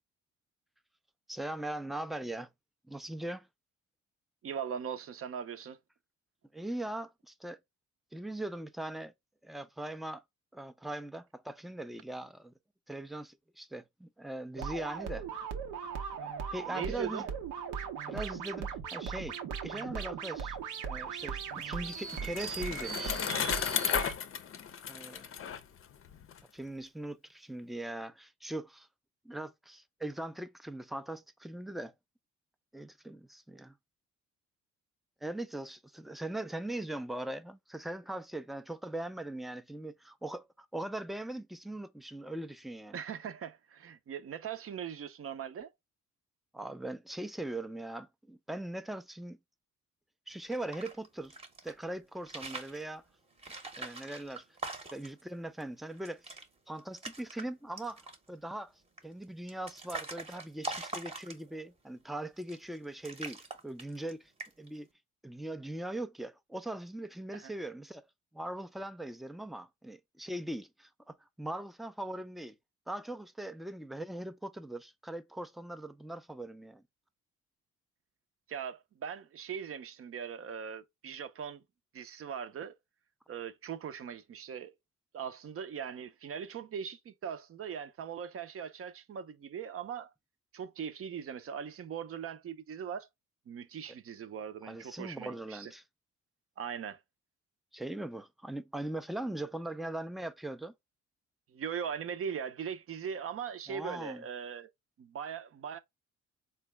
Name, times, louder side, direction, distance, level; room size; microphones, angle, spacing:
voice 1, 1.3-2.5 2.9-3.5 6.5-7.6 8.1-9.1 9.4-10.2 10.5-12.5 12.9-15.3 16.2-17.3 18.1-19.4 19.6-20.6 20.8-23.2 24.9-25.3 26.5-28.9 29.2-31.9 32.7-33.8 35.2-43.0 46.5-49.4 50.3-51.4 51.6-53.0 53.8-54.4 54.9-56.4 56.7-58.0 58.3-58.7 59.0-64.3 64.6-64.9 65.2-68.0 68.3-72.6 72.9-76.8 94.6-95.8 97.7-100.7 103.7-104.2, right 1 dB, ahead, 0.3 m, -40 dB
voice 2, 4.4-5.8 16.7-17.3 42.9-45.7 67.3-67.5 78.5-81.6 81.9-82.8 83.3-84.7 85.1-90.1 90.5-93.1 93.5-95.7 96.6-97.0 101.5-104.7 105.0-105.8, right 7 dB, 50° right, 0.6 m, -40 dB
sound 1, 14.6-24.2, right 7 dB, 90° right, 0.7 m, -38 dB
Bicycle, 21.3-26.4, left 8 dB, 45° left, 0.6 m, -35 dB
sound 2, 50.4-51.7 52.2-52.8 53.4-55.2 55.6-55.7 55.9-56.5 56.8-57.5 57.8-58.3 59.0-61.7 62.4-62.8 63.0-64.1 64.4-64.8, right 3 dB, 20° right, 0.8 m, -43 dB
3.9 x 2.2 x 3.2 m
cardioid pair, 90°, 30 cm